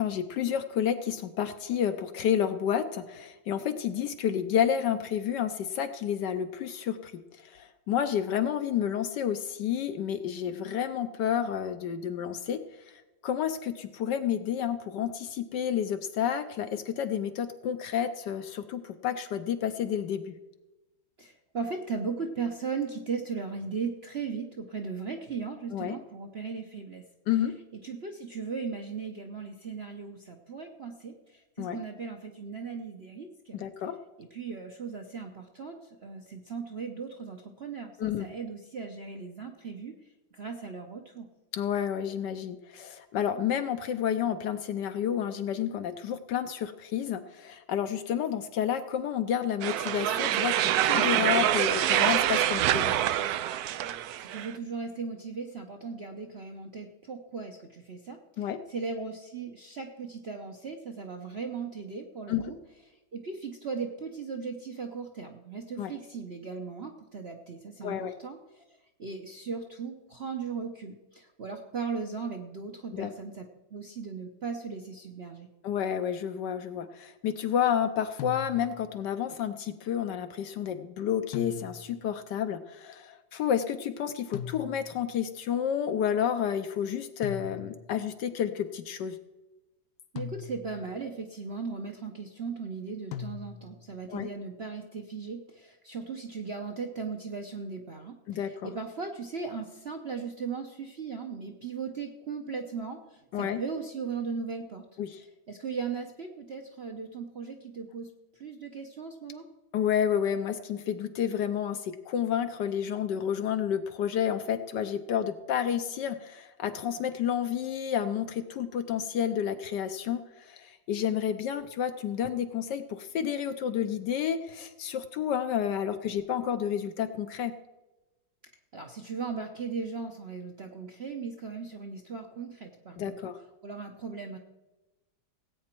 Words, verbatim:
J'ai plusieurs collègues qui sont partis, heu, pour créer leur boîte et en fait, ils disent que les galères imprévues, hein, c'est ça qui les a le plus surpris. Moi, j'ai vraiment envie de me lancer aussi, mais j'ai vraiment peur, heu, de de me lancer. Comment est-ce que tu pourrais m'aider, hein, pour anticiper les obstacles? Est-ce que tu as des méthodes concrètes, heu, surtout pour pas que je sois dépassée dès le début? En fait, tu as beaucoup de personnes qui testent leur idée très vite auprès de vrais clients, justement, Ouais. pour repérer les faiblesses. Mmh. Et tu peux, si tu veux, imaginer également les scénarios où ça pourrait coincer. C'est ce qu'on Ouais, appelle en fait une analyse des risques. d'accord. Et puis, euh, chose assez importante, euh, c'est de s'entourer d'autres entrepreneurs. Ça, ça Mmh. aide aussi à gérer les imprévus grâce à leur retour. Ouais, ouais, j'imagine. Bah, alors, même en prévoyant plein de scénarios, hein, j'imagine qu'on a toujours plein de surprises. Alors justement, dans ce cas-là, comment on garde la motivation, tu vois, quand tout dérape et et que rien ne se passe comme prévu? Si tu veux toujours rester motivé, c'est important de garder quand même en tête pourquoi est-ce que tu fais ça. Ouais. Célèbre aussi chaque petite avancée, ça, ça va vraiment t'aider pour le Mmh. coup. Et puis fixe-toi des petits objectifs à court terme. Reste Ouais. flexible également, hein, pour t'adapter, ça c'est Ouais, ouais. important. Et surtout, prends du recul. Ou alors parle-en avec d'autres D'accord. personnes. Ça permet aussi de ne pas se laisser submerger. Ouais, ouais, je vois, je vois. Mais tu vois, hein, parfois, même quand on avance un petit peu, on a l'impression d'être bloqué, c'est insupportable. Fou, est-ce que tu penses qu'il faut tout remettre en question ou alors, heu, il faut juste, hem, ajuster quelques petites choses? Mais écoute, c'est pas mal, effectivement, de remettre en question ton idée de temps en temps. Ça va Ouais, t'aider à ne pas rester figé, surtout si tu gardes en tête ta motivation de départ, hein. Et d'accord. parfois, tu sais, un simple ajustement suffit, hein, mais pivoter complètement, ça Ouais, peut aussi ouvrir de nouvelles portes. oui. Est-ce qu'il y a un aspect peut-être euh, de ton projet qui te pose plus de questions en ce moment? Ouais, ouais, ouais, moi, ce qui me fait douter vraiment, hein, c'est convaincre les gens de rejoindre le projet. En fait, tu vois, j'ai peur de pas réussir à transmettre l'envie, à montrer tout le potentiel de la création et j'aimerais bien que, tu vois, tu me donnes des conseils pour fédérer autour de l'idée, surtout, hein, heu, alors que j'ai pas encore de résultats concrets. Alors, si tu veux embarquer des gens sans résultat concret, mise quand même sur une histoire concrète, par exemple, D'accord. ou alors un problème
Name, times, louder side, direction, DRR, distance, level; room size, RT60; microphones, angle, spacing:
voice 1, 0.0-7.1 7.4-12.6 13.2-20.3 25.7-26.0 27.3-27.5 31.6-31.8 33.5-34.0 38.0-38.3 41.5-53.0 58.4-58.6 62.3-62.4 65.8-65.9 67.8-68.1 72.9-73.1 75.6-89.2 94.1-94.3 98.3-98.7 103.3-103.6 105.0-105.2 109.7-127.5 133.0-133.4, left 9 dB, 70° left, 9 dB, 1.2 m, -30 dB
voice 2, 21.2-27.0 27.8-33.6 34.2-40.0 40.3-41.3 54.2-62.6 63.1-68.6 69.0-73.4 73.7-75.5 90.1-104.8 105.5-109.5 128.7-133.2 133.6-134.4, right 5 dB, 50° right, 3 dB, 0.8 m, -37 dB
sound 1, 49.6-54.5, right 12 dB, 85° right, 0.8 m, -26 dB
sound 2, 78.2-78.9 81.3-82.1 84.3-85.1 87.2-88.0 90.2-90.9 93.1-93.9, left 10 dB, 90° left, 1.4 m, -40 dB
18.0 x 8.6 x 4.5 m, 1.0 s
omnidirectional pair, 2.2 m